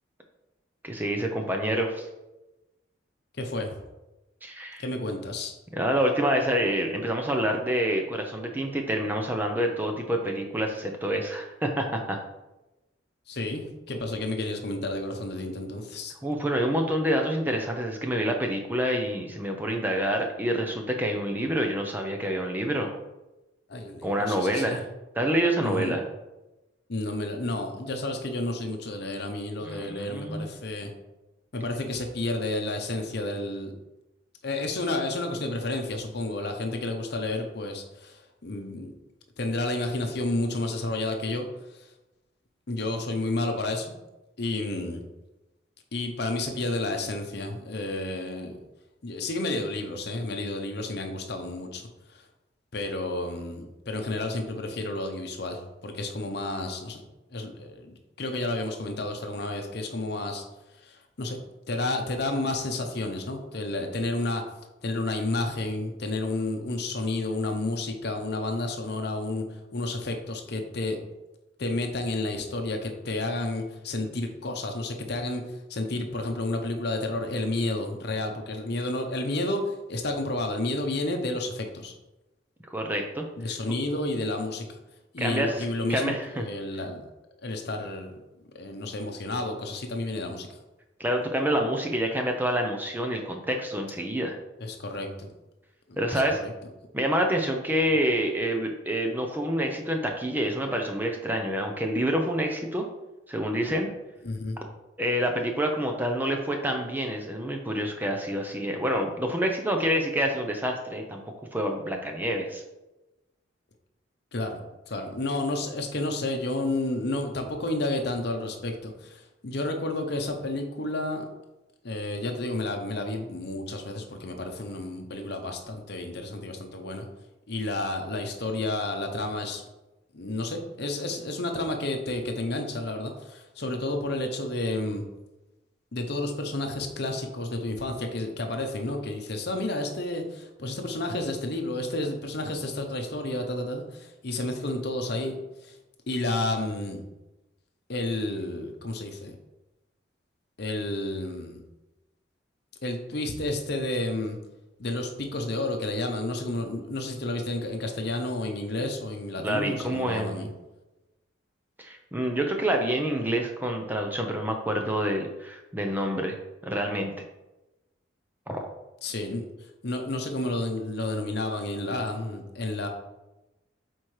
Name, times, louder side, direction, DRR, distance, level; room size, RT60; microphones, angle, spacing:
voice 1, 0.8-2.1 4.4-4.8 5.7-12.2 16.2-22.9 24.0-24.8 25.1-26.0 29.6-30.5 82.7-83.2 85.2-86.4 91.0-94.4 96.0-96.4 96.9-102.9 103.3-103.9 105.0-111.2 111.5-112.6 159.4-160.5 161.8-166.4 166.6-167.1 168.5-168.6, equal, 10° right, 3 dB, 0.7 m, -27 dB
voice 2, 3.3-3.8 4.8-5.5 13.3-16.1 23.7-24.8 25.6-26.0 26.9-30.9 31.5-33.7 34.4-38.9 39.4-41.5 41.7-41.9 42.7-43.9 44.4-45.0 45.9-48.6 49.0-52.2 52.7-57.0 57.3-60.4 60.8-61.4 61.7-64.4 64.8-71.0 71.6-75.4 75.7-81.9 83.4-84.8 85.1-87.1 87.4-88.2 88.5-90.5 94.6-95.3 95.9-96.5 104.2-104.6 114.3-114.6 114.9-121.2 121.8-127.1 127.5-129.6 130.1-135.0 135.9-145.4 145.6-145.8 146.1-147.0 147.9-149.4 150.6-151.6 152.8-154.4 154.8-160.5 169.0-169.4 169.8-172.9, left 2 dB, 55° left, 4 dB, 0.8 m, -31 dB
8.2 x 4.5 x 3.2 m, 1.0 s
head